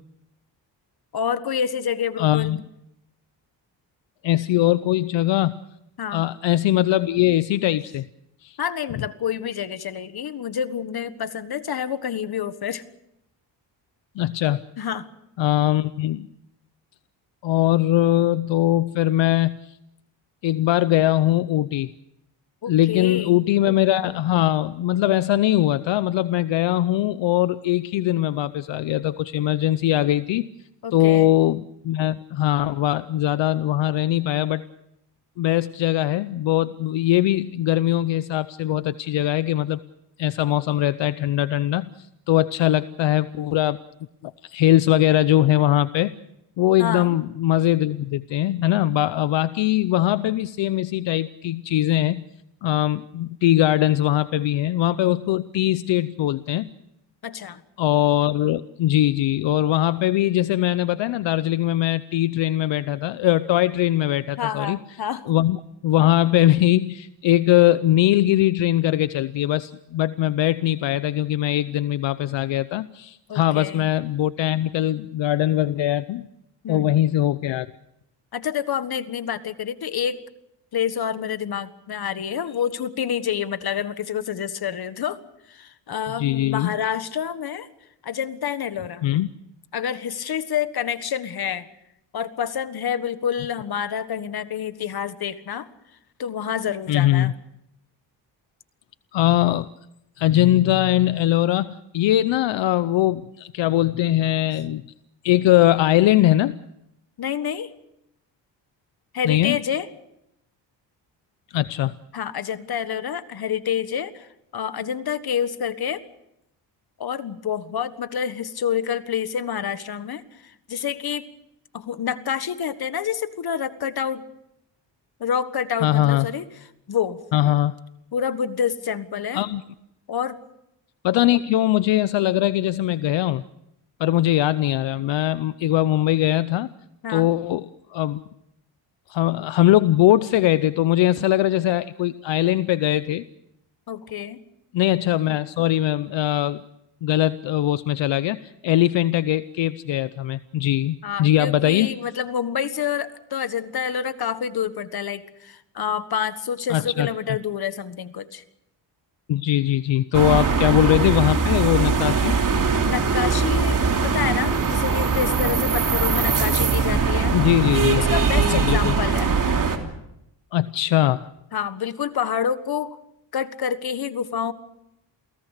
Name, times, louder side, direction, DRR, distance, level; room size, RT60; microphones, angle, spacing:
voice 1, 1.1-2.6 6.0-6.3 8.6-12.8 14.8-15.1 22.6-23.4 30.8-31.3 46.8-47.2 57.2-57.6 64.4-65.3 73.3-73.9 76.6-76.9 78.3-80.2 80.7-85.2 85.5-87.7 88.0-89.1 89.7-91.7 92.1-95.7 96.2-97.3 107.2-107.7 109.1-109.9 112.1-116.0 117.0-121.3 121.7-124.2 125.2-126.4 126.9-127.2 128.1-129.4 130.1-130.4 137.0-137.3 143.9-144.4 151.0-158.4 162.9-167.4 167.9-169.4 171.5-173.0 173.3-174.5, left 8 dB, 60° left, 12 dB, 1.6 m, -28 dB
voice 2, 2.2-2.6 4.2-5.5 6.1-8.1 8.4-8.6 14.2-14.6 15.4-16.3 17.4-19.6 20.4-21.9 22.7-30.4 30.9-34.6 35.4-39.8 40.2-43.8 44.4-46.1 46.6-52.2 52.6-56.7 57.8-64.8 65.3-65.6 65.8-76.3 76.7-77.7 86.2-86.7 89.0-89.3 96.9-97.3 99.1-99.7 100.2-104.8 105.2-106.6 109.2-109.6 111.5-112.0 125.8-126.3 127.3-127.7 129.3-129.6 131.0-133.4 134.0-136.7 137.1-137.6 137.9-138.2 139.1-143.2 144.7-146.6 147.0-151.9 156.7-157.1 159.3-162.4 167.3-168.0 168.5-168.9 170.5-171.3, left 14 dB, 80° left, 15 dB, 0.7 m, -21 dB
sound 1, 160.1-169.8, right 5 dB, 45° right, 3.3 m, -21 dB
28.5 x 17.5 x 6.6 m, 0.82 s
cardioid pair, 90°, 43 cm